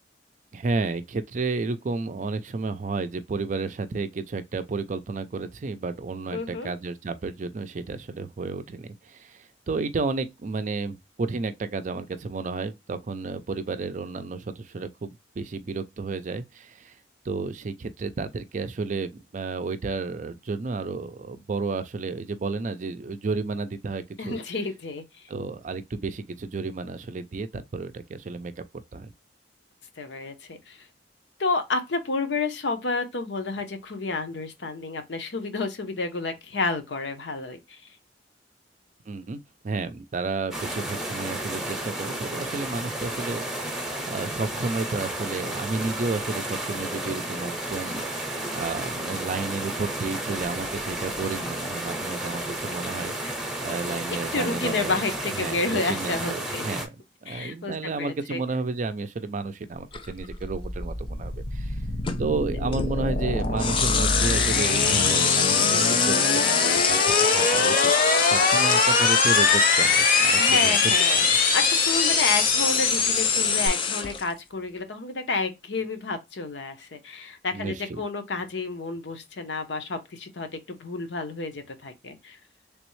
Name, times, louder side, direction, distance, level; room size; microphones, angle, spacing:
voice 1, 0.5-17.0 17.2-24.4 25.3-28.6 28.9-29.1 39.1-55.0 55.4-61.8 62.2-67.0 67.3-67.9 68.2-71.4 77.5-78.0, right 3 dB, 45° right, 0.4 m, -32 dB
voice 2, 6.3-6.7 24.2-25.0 30.0-30.9 31.4-37.8 54.3-56.6 57.3-58.4 70.3-82.4, left 3 dB, 80° left, 0.8 m, -30 dB
sound 1, 40.5-56.9, right 1 dB, 5° right, 0.7 m, -32 dB
sound 2, 59.9-73.7, left 4 dB, 50° left, 0.8 m, -23 dB
sound 3, 59.9-60.3 62.1-62.2 62.7-63.0 63.4-74.2, left 6 dB, 30° left, 0.4 m, -26 dB
3.4 x 3.0 x 3.1 m
head